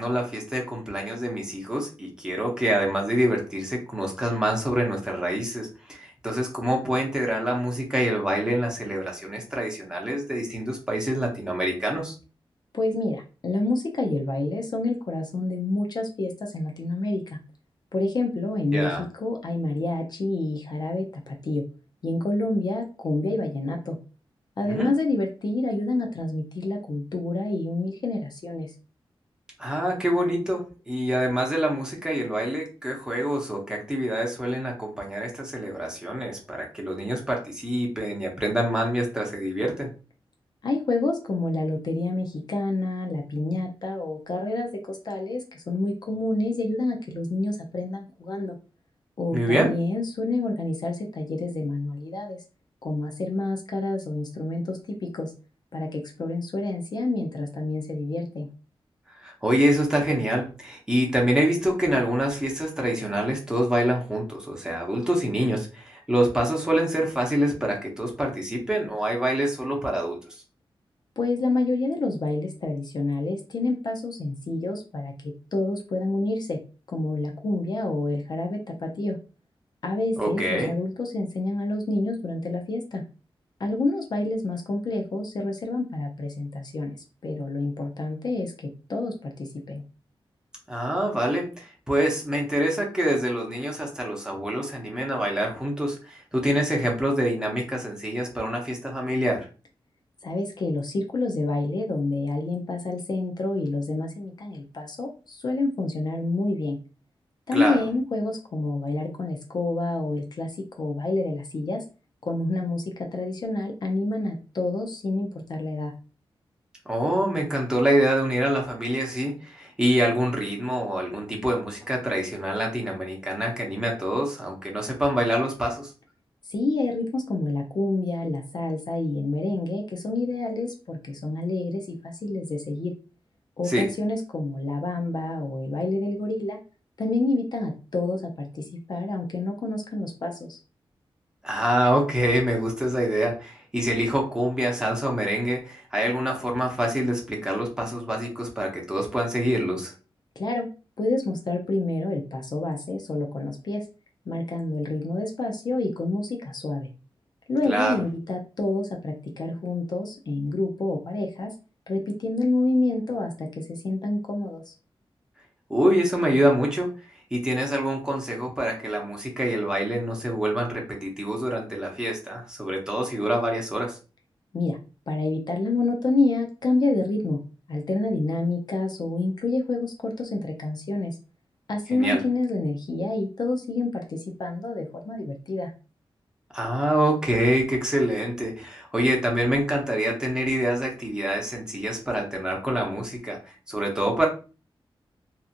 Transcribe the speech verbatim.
¿no? La fiesta de cumpleaños de mis hijos y quiero que además de divertirse conozcan más sobre nuestras raíces. Entonces, ¿cómo puedo integrar la música y el baile en las celebraciones tradicionales de distintos países latinoamericanos? Pues mira, la música y el baile son el corazón de muchas fiestas en Latinoamérica. Por ejemplo, en Ya, México hay mariachi y jarabe tapatío, y en Colombia cumbia y vallenato. ujú. Además de divertir, ayudan a transmitir la cultura y unir generaciones. Ah, qué bonito. Y además de la música y el baile, ¿qué juegos o qué actividades suelen acompañar estas celebraciones para que los niños participen y aprendan más mientras se divierten? Hay juegos como la lotería mexicana, la piñata o carreras de costales que son muy comunes y ayudan a que los niños aprendan jugando. O Muy bien. también suelen organizarse talleres de manualidades, como hacer máscaras o instrumentos típicos, para que exploren su herencia mientras también se divierten. Oye, eso está genial. Y también he visto que en algunas fiestas tradicionales todos bailan juntos, o sea, adultos y niños. ¿Los pasos suelen ser fáciles para que todos participen o hay bailes solo para adultos? Pues la mayoría de los bailes tradicionales tienen pasos sencillos para que todos puedan unirse, como la cumbia o el jarabe tapatío. A Ok. veces los adultos enseñan a los niños durante la fiesta. Algunos bailes más complejos se reservan para presentaciones, pero lo importante es que todos participen. Ah, vale. Pues me interesa que desde los niños hasta los abuelos se animen a bailar juntos. ¿Tú tienes ejemplos de dinámicas sencillas para una fiesta familiar? ¿Sabes que los círculos de baile donde alguien pasa al centro y los demás imitan el paso suelen funcionar muy bien? Claro. También juegos como bailar con la escoba o el clásico baile de las sillas con una música tradicional animan a todos sin importar la edad. Oh, me encantó la idea de unir a la familia así. ¿Y algún ritmo o algún tipo de música tradicional latinoamericana que anime a todos, aunque no sepan bailar los pasos? Sí, hay ritmos como la cumbia, la salsa y el merengue que son ideales porque son alegres y fáciles de seguir. O Sí. canciones como la bamba o el baile del gorila también invitan a todos a participar aunque no conozcan los pasos. Ah, ok, me gusta esa idea. Y si elijo cumbia, salsa o merengue, ¿hay alguna forma fácil de explicar los pasos básicos para que todos puedan seguirlos? Claro, puedes mostrar primero el paso base solo con los pies, marcando el ritmo despacio y con música suave. Luego Claro. invita a todos a practicar juntos, en grupo o parejas, repitiendo el movimiento hasta que se sientan cómodos. Uy, eso me ayuda mucho. ¿Y tienes algún consejo para que la música y el baile no se vuelvan repetitivos durante la fiesta, sobre todo si dura varias horas? Mira, para evitar la monotonía, cambia de ritmo, alterna dinámicas o incluye juegos cortos entre canciones. Así Genial. mantienes la energía y todos siguen participando de forma divertida. Ah, ok, qué excelente. Oye, también me encantaría tener ideas de actividades sencillas para alternar con la música, sobre todo para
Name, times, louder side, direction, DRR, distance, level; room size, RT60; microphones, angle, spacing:
voice 1, 0.0-12.1 18.7-19.0 24.6-24.9 29.6-39.9 49.3-49.7 59.2-70.2 80.2-80.7 90.7-99.5 107.5-107.8 116.9-125.9 133.6-133.9 141.4-149.9 157.7-158.0 165.7-166.9 167.3-174.0 181.9-182.2 186.5-193.4 193.7-194.3, right 1 dB, 10° right, -1 dB, 0.7 m, -26 dB
voice 2, 12.7-17.4 17.9-21.6 22.0-24.0 24.6-28.7 40.6-48.6 49.2-52.4 52.8-55.3 55.7-58.5 71.2-76.6 76.9-79.2 79.8-83.0 83.6-89.8 100.2-106.8 107.5-111.8 112.2-112.8 113.1-115.9 126.5-132.9 133.6-136.6 137.0-140.6 150.4-150.7 151.0-153.8 154.3-156.9 157.5-161.5 161.9-164.7 174.5-174.8 175.1-177.4 177.7-181.2 181.7-185.7, left 2 dB, 50° left, 2 dB, 0.4 m, -28 dB
2.8 x 2.4 x 2.4 m, 0.34 s
wide cardioid pair, 175°, 9 cm